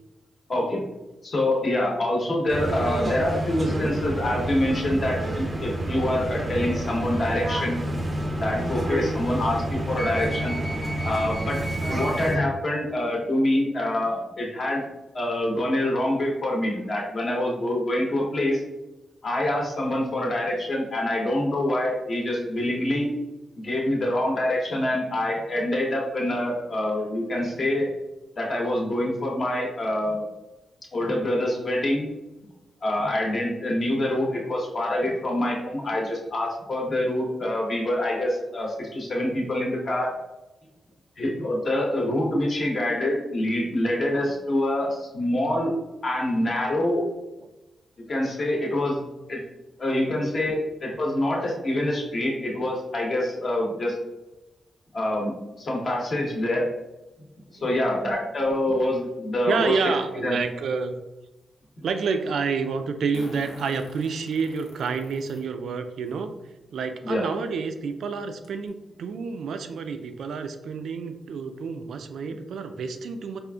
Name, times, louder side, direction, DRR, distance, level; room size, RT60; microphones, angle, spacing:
voice 1, 0.5-0.8 1.2-7.8 8.4-10.6 11.0-14.8 15.1-18.6 19.2-23.1 23.6-27.9 28.4-30.2 30.9-32.1 32.8-40.1 41.2-45.7 46.0-47.0 48.1-49.0 49.3-49.4 49.8-53.9 54.9-56.6 57.6-59.7 60.2-60.4 67.0-67.3, left 1 dB, 40° left, -1 dB, 0.9 m, -26 dB
sound 1, 2.5-12.4, right 1 dB, 15° right, 0.5 m, -29 dB
voice 2, 59.5-61.0 61.8-66.3 66.7-73.4, right 5 dB, 75° right, 8 dB, 0.3 m, -29 dB
Fart, 60.4-60.5 63.1-65.4 66.1-66.2 67.5-67.6 67.9-68.0 68.4-68.7, left 1 dB, 85° left, 0.8 m, -44 dB
5.0 x 2.4 x 2.3 m, 1.0 s
wide cardioid pair, 160°, 0 cm